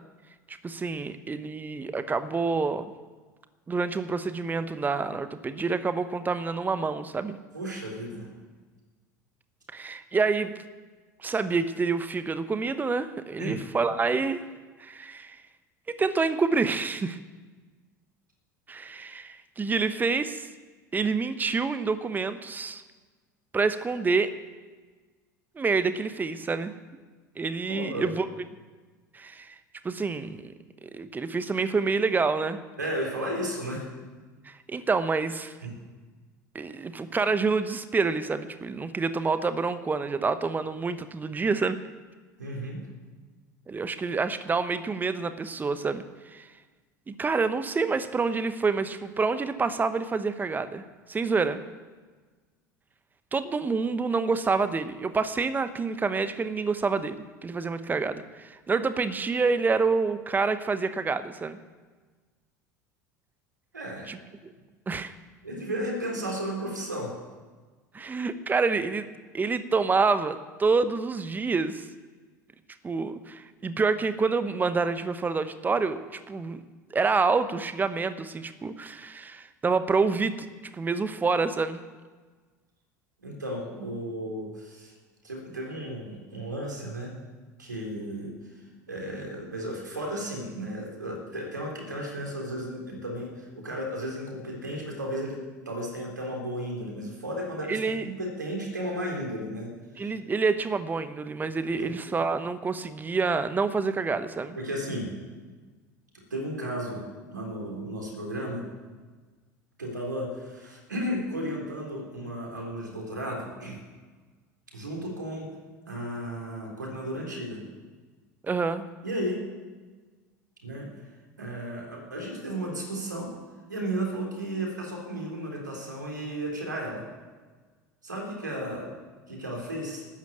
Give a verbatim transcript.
Tipo assim, ele acabou, durante um procedimento na, na ortopedia, ele acabou contaminando uma mão, sabe? Puxa vida. E aí, sabia que teria o fígado comido, né? Ele Hum. foi lá e, e tentou encobrir. O que que ele fez? Ele mentiu em documentos pra esconder merda que ele fez, sabe? Ele Porra. evoluiu. Tipo assim, o que ele fez também foi meio legal, né? É, eu ia falar isso, né? Então, mas o cara agiu no desespero ali, sabe? Tipo, ele não queria tomar outra broncona, já tava tomando muita todo dia, sabe? Uhum. Ele, acho que, ele- acho que dá um- meio que um medo na pessoa, sabe? E cara, eu não sei mais pra onde ele foi, mas tipo, pra onde ele passava ele fazia cagada. Sem zoeira. Todo mundo não gostava dele. Eu passei na clínica médica e ninguém gostava dele, porque ele fazia muito cagada. Na ortopedia ele era o cara que fazia cagada, sabe? É, Tipo, ele devia repensar sobre a profissão. cara, ele, ele, ele tomava todos os dias. Tipo, e pior que quando mandaram a gente pra fora do auditório, tipo, era alto o xingamento, assim, tipo, dava pra ouvir, tipo, mesmo fora, sabe? Então, o... teve, teve um, um lance, né? Que. É, mas eu- foda assim, né? Tem, tem uma, tem uma diferença, às vezes, em- também. O cara, às vezes, é incompetente, mas talvez ele talvez tenha até uma boa índole. Mas o foda é quando a pessoa é Ele, incompetente e tem uma má índole, né? ele, ele tinha uma boa índole, mas ele, ele só não conseguia não fazer cagada, sabe? Porque, assim, teve um caso lá no, no nosso programa que eu estava orientando uma aluna de doutorado junto com a coordenadora antiga. Aham. E aí, né? É, a, a gente teve uma discussão e a menina falou que ia ficar só comigo na orientação e ia tirar ela. Sabe o que que, a, que que ela fez?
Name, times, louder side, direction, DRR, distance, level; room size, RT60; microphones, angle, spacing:
voice 1, 0.5-2.9 3.7-7.4 9.7-10.5 11.2-14.4 14.8-15.4 16.0-17.2 18.7-20.5 20.9-22.8 23.5-24.3 25.6-26.7 27.4-28.3 29.1-29.5 29.8-30.4 30.8-32.6 34.4-35.5 36.5-41.8 43.7-46.0 46.3-46.5 47.1-51.6 53.3-57.1 57.4-61.6 64.1-64.2 64.4-64.5 64.9-65.1 67.9-69.1 69.3-71.8 72.8-76.6 76.9-80.5 80.7-81.8 97.7-98.1 100.0-104.6 118.4-118.9, right 4 dB, 20° right, 12 dB, 1.0 m, -27 dB
voice 2, 7.5-8.3 13.4-13.6 27.7-28.1 32.8-33.9 35.6-35.7 42.4-42.8 63.7-64.2 65.4-67.2 83.2-84.9 85.2-87.2 87.6-88.3 88.9-100.1 101.8-101.9 104.5-105.1 106.3-107.0 107.3-108.7 109.8-113.8 114.7-115.5 115.9-117.6 119.0-119.4 120.6-120.9 121.4-123.3 123.7-127.0 128.0-128.9 129.3-130.1, right 1 dB, 80° right, -1 dB, 3.7 m, -34 dB
12.5 x 9.5 x 8.4 m, 1.4 s
figure-of-eight pair, 70°, 10 cm